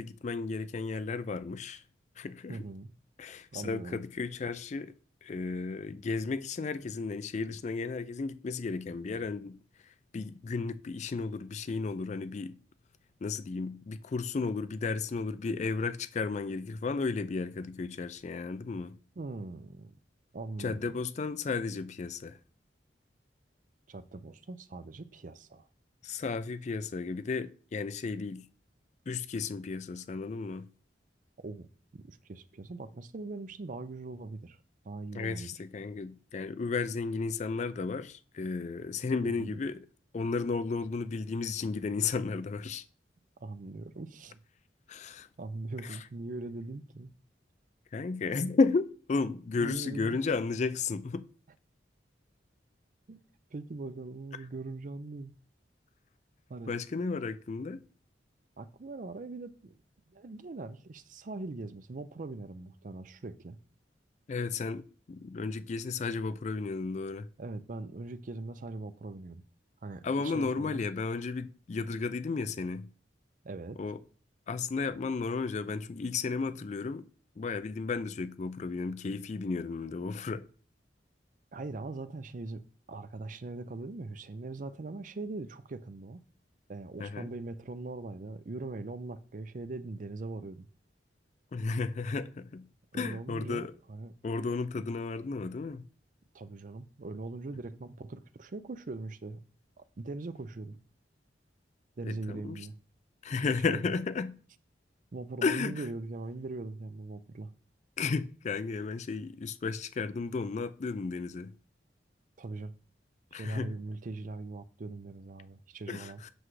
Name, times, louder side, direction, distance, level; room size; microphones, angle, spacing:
voice 1, 0.0-1.8 2.2-2.6 3.2-4.9 5.2-9.6 9.8-12.6 13.2-19.0 20.6-22.4 26.0-28.5 29.1-30.7 35.1-39.8 40.1-42.8 44.9-45.3 45.8-46.0 47.9-51.2 56.7-57.8 64.3-67.3 70.0-72.9 73.8-74.0 74.5-77.1 77.4-80.5 87.0-87.3 91.5-92.7 92.9-93.7 94.2-95.8 102.0-102.7 103.2-104.3 105.4-105.9 108.0-111.5 113.3-113.7 115.9-116.3, left 4 dB, 40° left, 0.4 m, -33 dB
voice 2, 2.5-2.9 3.5-4.1 19.2-19.9 20.3-21.0 23.9-25.7 31.4-31.7 31.9-34.6 34.8-35.6 39.2-39.6 43.4-44.4 45.4-47.1 49.6-50.2 53.1-53.2 53.5-55.4 56.5-56.8 58.6-59.8 60.1-63.6 67.4-69.4 69.8-70.7 73.4-73.8 81.5-82.6 82.9-86.2 86.7-90.7 92.9-94.1 96.3-99.4 99.8-100.8 102.0-102.7 103.7-104.0 105.1-107.5 112.4-112.7 113.3-116.2, right 3 dB, 45° right, 0.5 m, -41 dB
7.8 x 6.2 x 3.2 m
head